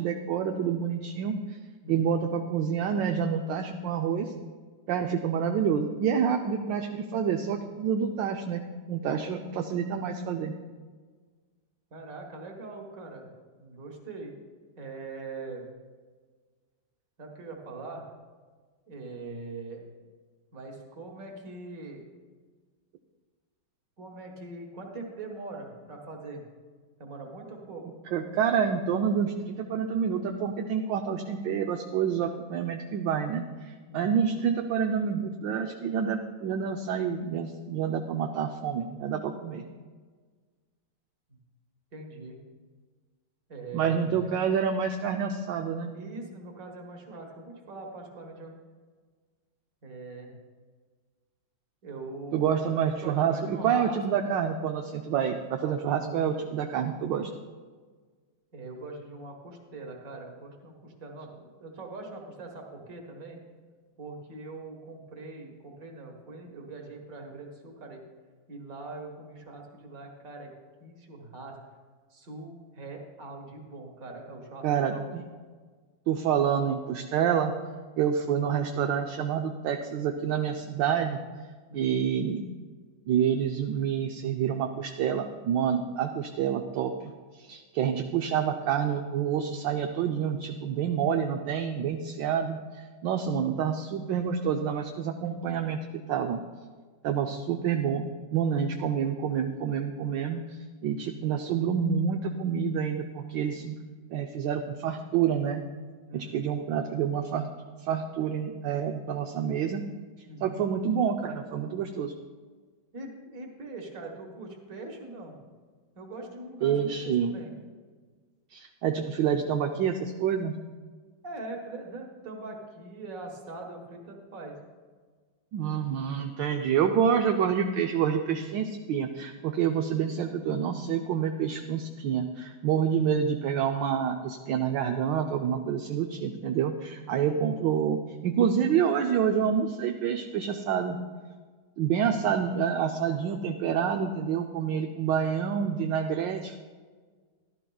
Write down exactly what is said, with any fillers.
decora tudo bonitinho e bota para cozinhar, né, já no tacho com arroz. Cara, fica maravilhoso. E é rápido e prático de fazer, só que precisa do tacho, né? Um tacho facilita mais fazer. Caraca, legal, cara. Gostei. É... Sabe o que eu ia falar? É... Mas como é que. Como é que. Quanto tempo demora para fazer? Demora muito ou pouco? Ca- Cara, em torno de uns trinta, quarenta minutos, é porque tem que cortar os temperos, as coisas, o acompanhamento que vai, né? Mas uns trinta, quarenta minutos, né, acho que já dá, já dá, sai, já, já dá para matar a fome, já dá para comer. Entendi. Mas no teu É... caso era mais carne assada, né? E isso, no meu caso, é mais churrasco. Eu vou te falar, particularmente, eu, é, Tu eu, gosta mais eu de gosto mais churrasco? de E qual é o tipo da churrasco. carne quando assim tu vai, vai fazer um churrasco? Qual é o tipo da carne que tu gosta? É, eu gosto de uma costela, cara. Eu gosto de uma costela. Nossa, eu só gosto de uma costela, sabe por quê também? Porque eu comprei, comprei não, eu fui, eu viajei para Rio Grande do Sul, cara, e, e lá eu comi churrasco de lá, cara, que churrasco surreal de bom, cara. É o churrasco de Cara, gaúcho. tu falando em costela, eu fui num restaurante chamado Texas aqui na minha cidade e, e eles me serviram uma costela. Mano, a costela top. Que a gente puxava a carne, o osso saía todinho, tipo, bem mole, não tem? Bem desfiado. Nossa, mano, tava super gostoso, ainda mais com os acompanhamentos que tava. Tava super bom. Mano, a gente comemos, comemos, comemos, comemos. E, tipo, ainda sobrou muita comida ainda, porque eles é, fizeram com fartura, né? A gente Uhum, pediu um prato que deu uma fartu- fartura é, para nossa mesa. Só que uhum. foi muito bom, cara. Foi muito gostoso. E, e peixe, cara, tu curte peixe ou não? Eu gosto de um bocadinho de peixe Peixe. também. É tipo filé de tambaqui, essas coisas? É, filé, né, tambaqui, é assado, ou frito, tanto faz. Uhum, entendi. Eu gosto, eu gosto de peixe, eu gosto de peixe sem espinha. Porque eu vou ser bem sincero com tu, eu não sei comer peixe com espinha. Morro de medo de pegar uma espinha na garganta, alguma coisa assim do tipo, entendeu? Aí eu compro. Inclusive hoje, hoje eu almocei peixe, peixe assado. Bem assado, assadinho, temperado, entendeu? Comi ele com baião, vinagrete.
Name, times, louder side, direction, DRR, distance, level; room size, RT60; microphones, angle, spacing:
voice 1, 0.0-1.3 1.9-4.3 4.9-8.6 8.9-10.5 28.1-39.6 43.7-45.9 52.3-57.3 74.6-75.2 76.1-77.5 78.0-81.2 81.7-82.4 83.1-86.9 87.4-96.4 97.0-98.0 98.3-100.4 100.8-103.8 104.1-105.6 106.1-107.5 107.9-109.8 110.4-112.1 116.6-117.3 118.5-120.5 125.5-141.0 141.8-146.6, right 8 dB, 75° right, 4 dB, 1.2 m, -28 dB
voice 2, 1.8-2.2 11.9-13.3 13.6-14.3 14.8-15.6 17.2-18.0 18.9-19.9 20.5-22.0 24.0-26.4 27.0-27.9 33.9-34.2 41.3-41.4 41.9-42.4 43.5-44.3 45.9-48.6 49.8-50.3 51.8-54.4 55.6-56.5 58.5-63.4 64.0-68.0 68.5-70.5 70.8-71.5 72.1-75.1 81.7-82.0 97.4-97.6 100.8-101.2 106.1-106.4 110.2-110.6 112.9-115.4 116.0-117.5 121.2-124.5 132.8-133.0 142.2-142.5, right 3 dB, 45° right, 1 dB, 1.8 m, -42 dB
14.5 x 12.0 x 2.3 m, 1.5 s
omnidirectional pair, 2.2 m